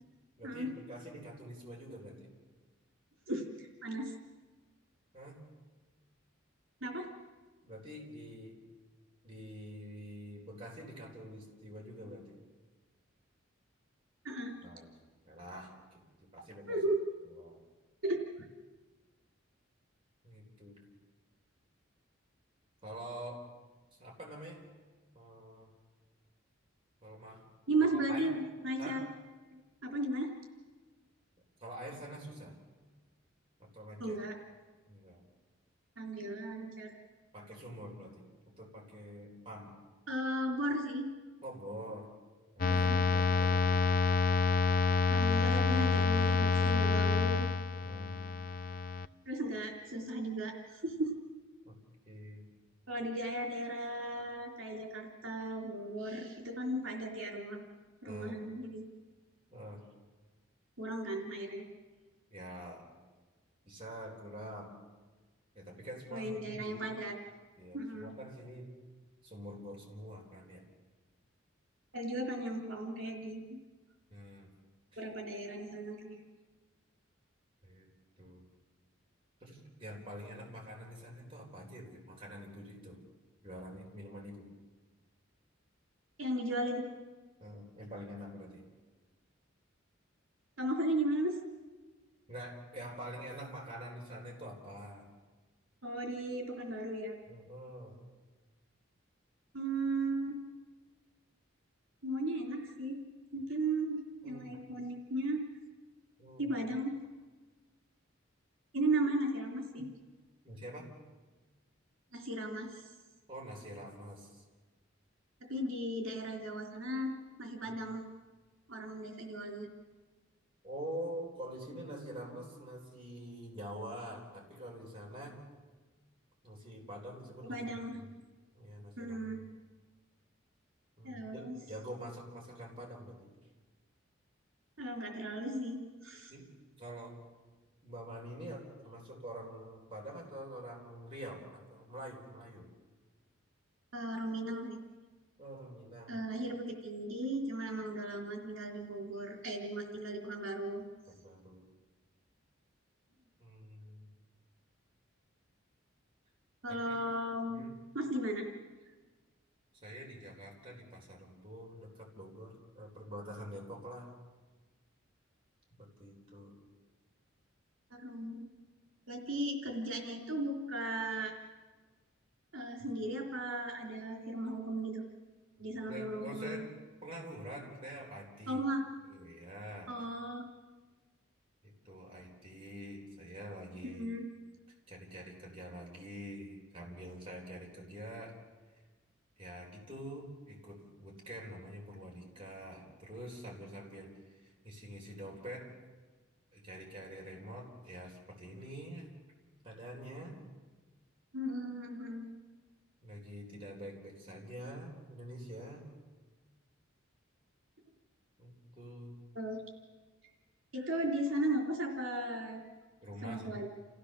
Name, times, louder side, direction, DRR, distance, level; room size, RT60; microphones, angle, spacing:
voice 1, 0.4-2.3 5.1-5.4 7.6-8.6 9.2-12.4 14.6-14.9 15.2-15.8 16.2-16.8 17.4-17.6 20.2-20.8 22.8-23.5 24.0-24.6 25.1-25.7 27.0-27.4 27.8-28.3 28.8-29.0 31.6-32.6 33.6-34.2 34.9-35.2 37.3-38.2 38.6-39.7 41.4-42.1 42.5-43.8 47.8-48.2 51.6-51.8 52.1-52.4 58.1-58.4 59.5-59.8 62.3-62.8 63.7-64.7 65.5-66.8 67.6-68.7 69.2-70.6 74.1-74.5 77.6-77.9 78.2-78.4 79.4-83.0 83.4-84.5 87.4-88.6 92.3-95.0 97.3-97.9 104.2-104.6 106.2-106.5 110.4-110.9 113.3-114.4 117.7-117.8 120.6-125.4 126.4-128.1 128.5-129.4 131.0-133.3 136.3-136.5 136.8-137.1 137.8-142.7 145.4-146.2 151.2-151.7 153.4-154.1 156.7-157.0 157.5-157.7 159.8-164.1 165.8-166.5 175.6-176.7 177.0-178.6 179.1-179.9 181.6-184.1 184.9-188.3 189.4-194.1 194.4-195.7 196.5-199.1 199.6-200.4 203.0-205.8 208.4-209.2 213.0-213.6, equal, 30° right, -2 dB, 4.2 m, -46 dB
voice 2, 3.3-4.1 6.8-7.1 14.3-14.5 16.7-17.0 18.0-18.2 27.7-29.1 29.5-30.3 34.0-34.4 36.0-36.9 40.1-41.1 42.6-43.0 45.1-47.5 49.3-51.2 52.9-57.6 58.0-58.8 60.8-61.7 66.1-67.1 67.7-68.1 71.9-73.6 75.0-76.2 86.2-86.8 90.6-91.4 95.8-97.2 99.5-100.4 102.0-103.0 103.3-104.0 104.2-105.4 106.4-106.9 108.7-109.9 112.1-112.8 115.5-117.1 117.4-118.1 118.7-119.7 127.4-128.0 129.0-129.4 131.0-131.5 134.8-136.3 143.9-144.8 146.1-150.8 156.6-157.6 158.0-158.5 167.9-168.5 169.1-171.3 172.5-175.0 175.6-176.7 178.5-178.8 179.9-180.4 183.8-184.2 201.3-202.3 209.4-209.6 210.7-212.6 213.2-213.7, right 1 dB, 80° right, 1 dB, 3.4 m, -36 dB
sound 1, 42.6-49.1, left 4 dB, 45° left, 0.6 m, -28 dB
29.5 x 15.5 x 6.8 m, 1.3 s
head